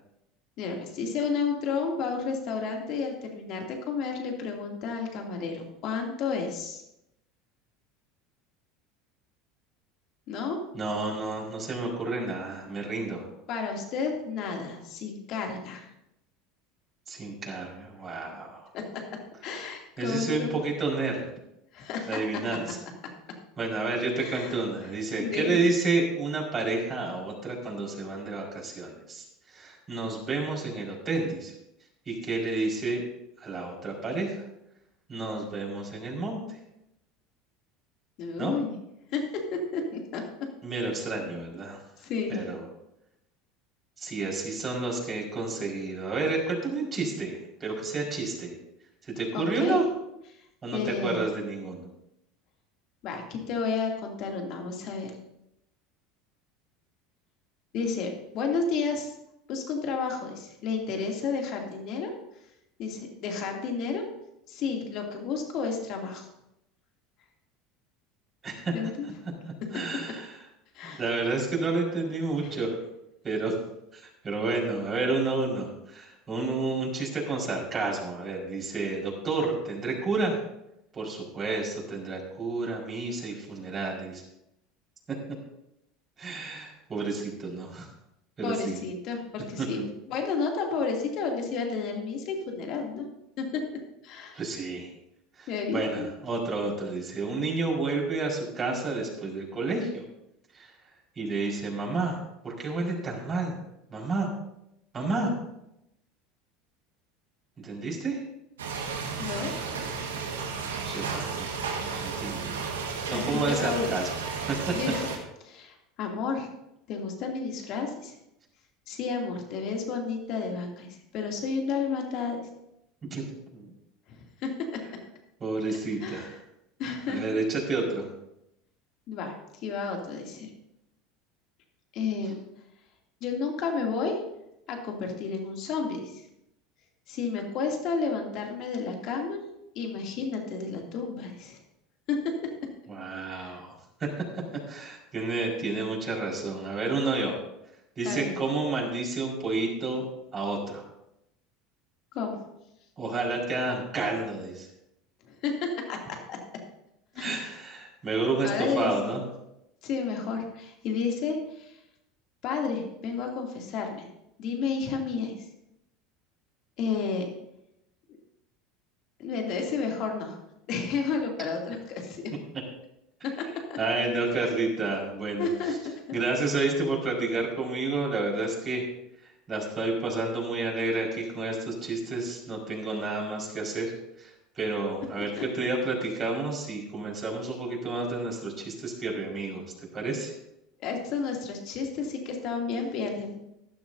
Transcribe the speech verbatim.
Mira, pues dice un neutrón, va a un restaurante y al terminar de comer le pregunta al camarero, ¿cuánto es? ¿No? No, no, no se me ocurre nada, me rindo. Para usted, nada, sin carga. Sin carga, wow. Ese es un poquito nerd, la adivinanza. Bueno, a ver, yo te cuento una. Dice, ¿qué le dice una pareja a otra cuando se van de vacaciones? Nos vemos en el hotel, dice. ¿Y qué le dice a la otra pareja? Nos vemos en el monte. ¿No? Medio extraño, ¿verdad? Sí. Pero sí, así son los que he conseguido. A ver, cuéntame un chiste, pero que sea chiste. ¿Se te ocurrió uno? Okay. ¿O no eh, te acuerdas de ninguno? Va, aquí te voy a contar una, vamos a ver. Dice, buenos días, busco un trabajo. Dice, ¿le interesa dejar dinero? Dice, ¿dejar dinero? Sí, lo que busco es trabajo. La verdad es que no lo entendí mucho, pero, pero bueno, a ver, uno a uno. Un, un chiste con sarcasmo. A ver, dice, doctor, ¿tendré cura? Por supuesto, tendrá cura, misa y funerales. Pobrecito, ¿no? Pero pobrecito, sí. Porque sí. Bueno, no tan pobrecito, porque sí iba a tener misa y funeral, ¿no? Pues sí. ¿Sí? Bueno, otro, otro. Dice, un niño vuelve a su casa después del colegio y le dice, mamá, ¿por qué huele tan mal? Mamá, mamá. ¿Entendiste? No. Son como de sarcasmo. Amor, ¿te gusta mi disfraz? Dice, sí, amor, te ves bonita de vaca. Dice, pero soy una dálmata. Pobrecita. A ver, échate otro. Va, aquí va otro, dice. Eh, yo nunca me voy a convertir en un zombie. Dice, si me cuesta levantarme de la cama, imagínate de la tumba. Dice. Wow. tiene, tiene mucha razón. A ver, uno yo. Dice, ¿cómo maldice un pollito a otro? ¿Cómo? Ojalá te hagan caldo, dice. Mejor un estofado, ¿no? Sí, mejor. Y dice, padre, vengo a confesarme. Dime, hija mía. Dice, eh, bueno, ese mejor no. Dejémoslo para otra ocasión. Ay, no, Carlita. Bueno, gracias, oíste, por platicar conmigo. La verdad es que la estoy pasando muy alegre aquí con estos chistes. No tengo nada más que hacer. Pero a ver qué otro día platicamos y comenzamos un poquito más de nuestros chistes pierde amigos. ¿Te parece? Estos nuestros chistes sí que estaban bien, pierden.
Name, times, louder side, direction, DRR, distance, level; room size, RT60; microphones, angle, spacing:
voice 1, 0.6-6.8 10.3-10.6 13.5-15.9 18.7-18.8 19.4-20.5 21.7-22.2 24.2-24.6 25.2-25.6 38.2-38.8 39.1-39.2 39.7-40.2 42.0-42.4 49.3-49.8 50.7-51.2 53.0-55.1 57.7-58.1 58.3-59.1 59.5-62.1 62.8-64.0 64.5-66.3 68.7-69.1 70.7-71.0 72.4-72.5 88.4-93.1 93.4-93.6 94.0-94.4 95.5-96.1 109.2-109.5 113.1-114.0 114.7-115.1 115.4-116.5 116.9-118.1 118.9-122.4 124.4-124.5 126.0-126.4 126.8-127.2 129.1-129.3 129.6-130.5 131.9-132.4 133.2-134.1 134.7-136.2 137.1-139.4 139.7-141.6 142.1-142.3 143.3-143.6 148.0-148.3 152.1-152.4 155.3-155.5 155.9-156.0 156.3-156.4 157.1-157.5 158.4-158.9 159.8-161.7 162.4-164.1 164.4-165.3 166.8-167.2 169.2-170.4 170.7-172.3 173.4-173.8 174.3-174.5 175.4-175.7 185.4-185.5 190.8-193.4, left 5 dB, 55° left, 2 dB, 2.5 m, -31 dB
voice 2, 10.7-13.3 17.1-18.7 20.0-21.2 22.1-22.8 23.6-31.5 32.1-33.0 33.4-34.4 35.1-36.6 38.4-38.5 40.6-41.8 42.3-42.6 44.0-48.6 49.0-49.9 50.6-51.9 68.4-68.7 69.0-69.1 69.7-70.3 70.8-72.8 73.2-73.5 73.9-80.4 80.9-84.2 86.2-87.9 88.4-88.8 89.6-89.7 94.3-94.9 95.4-100.0 100.5-100.7 101.2-102.2 102.4-103.6 103.9-104.3 104.9-105.3 107.6-108.2 110.8-111.5 112.0-112.6 113.0-114.1 114.5-114.7 123.1-123.3 123.5-123.7 125.4-126.3 127.1-128.1 142.9-143.7 144.0-144.2 144.7-147.4 148.0-150.0 150.3-150.8 153.0-154.7 157.1-159.2 173.8-175.5 176.1-178.9 179.5-183.9 184.2-189.6 189.9-190.3, right 3 dB, 30° right, -2 dB, 4.8 m, -30 dB
sound 1, 108.6-115.2, right 5 dB, 80° right, 1.5 m, -33 dB
15.5 x 12.0 x 2.7 m, 0.84 s
hypercardioid pair, 75°, 0 cm